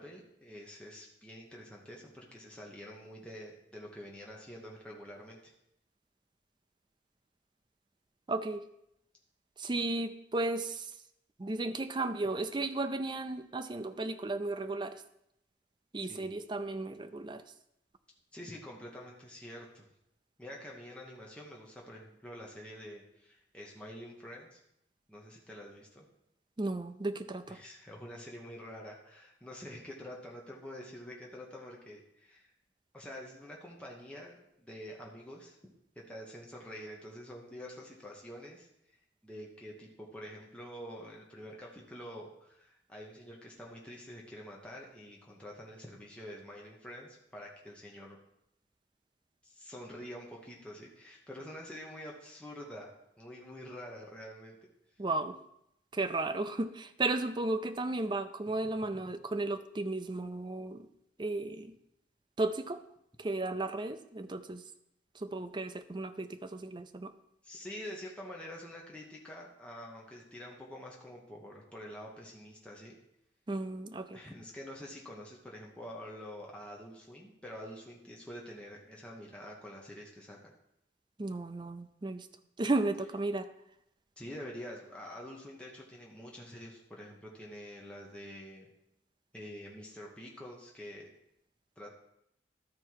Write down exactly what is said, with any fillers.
Es, es bien interesante eso porque se salieron muy de, de lo que venían haciendo regularmente. Ok, sí, pues dicen que cambió. Es que igual venían haciendo películas muy regulares y Sí, series también muy regulares. sí, sí, completamente cierto. Mira que a mí en animación me gusta, por ejemplo, la serie de Smiling Friends. No sé si te la has visto. No, ¿de qué trata? Es una serie muy rara. No sé de qué trata, no te puedo decir de qué trata porque, o sea, es una compañía de amigos que te hacen sonreír. Entonces son diversas situaciones de que tipo, por ejemplo, en el primer capítulo hay un señor que está muy triste y se quiere matar y contratan el servicio de Smiling Friends para que el señor sonría un poquito, sí. Pero es una serie muy absurda, muy, muy rara realmente. Wow, qué raro. Pero supongo que también va como de la mano de- con el optimismo eh, tóxico que dan las redes. Entonces, supongo que debe ser como una crítica social a eso, ¿no? Sí, de cierta manera es una crítica, ah, aunque se tira un poco más como por, por el lado pesimista, ¿sí? Mm, ok. Es que no sé si conoces, por ejemplo, a, lo- a Adult Swim, pero Adult Swim ti- suele tener esa mirada con las series que sacan. No, no, no he visto. Me toca mirar. Sí, deberías. A- Adult Swim, de hecho, tiene muchas series. Por ejemplo, tiene las de eh, míster Pickles, que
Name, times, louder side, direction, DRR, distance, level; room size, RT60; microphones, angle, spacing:
voice 1, 0.0-5.5 16.1-16.3 18.3-19.8 20.4-24.6 25.1-26.1 27.5-32.5 32.9-35.6 35.9-38.7 39.2-48.2 49.4-54.6 67.4-72.9 74.1-80.4 84.2-88.7 89.3-91.1 91.8-91.9, equal, 5° left, -3 dB, 1.1 m, -47 dB
voice 2, 8.3-8.6 9.6-10.9 11.4-15.0 15.9-17.4 26.6-27.6 55.0-55.4 55.9-60.9 61.2-61.7 62.4-62.8 63.2-64.6 65.2-67.1 73.5-74.2 81.2-82.3 82.6-83.5, right 2 dB, 25° right, 9 dB, 0.5 m, -34 dB
12.5 x 4.4 x 4.7 m, 0.79 s
head